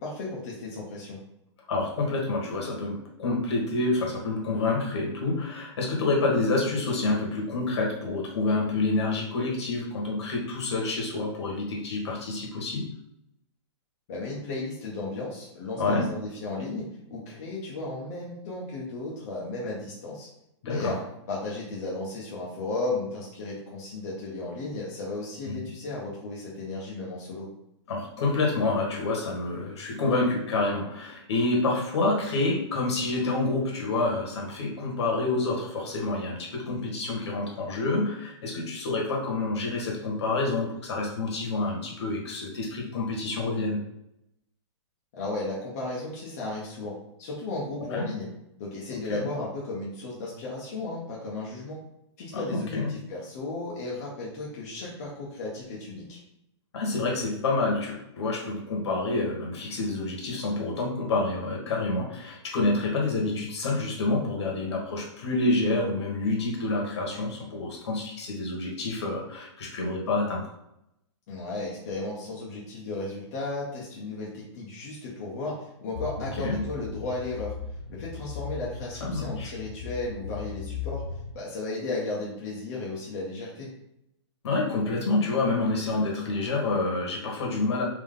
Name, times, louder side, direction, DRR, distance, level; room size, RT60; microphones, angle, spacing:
voice 1, 0.0-1.2 14.1-20.3 20.7-21.0 21.3-27.5 45.1-48.3 48.6-51.8 52.2-56.2 71.3-77.5 77.9-81.0 81.3-83.7, left 2 dB, 35° left, -5 dB, 0.8 m, -34 dB
voice 2, 1.7-12.8 15.8-16.1 20.6-20.9 25.4-25.6 27.9-43.8 47.9-48.1 49.1-49.3 52.3-52.9 56.7-70.5 76.4-76.6 79.0-79.5 84.4-87.8, left 3 dB, 65° left, -1 dB, 1.5 m, -28 dB
sound 1, 75.9-81.3, left 6 dB, 90° left, 0.5 m, -37 dB
3.7 x 2.9 x 3.6 m, 0.82 s
hypercardioid pair, 170°, 15 cm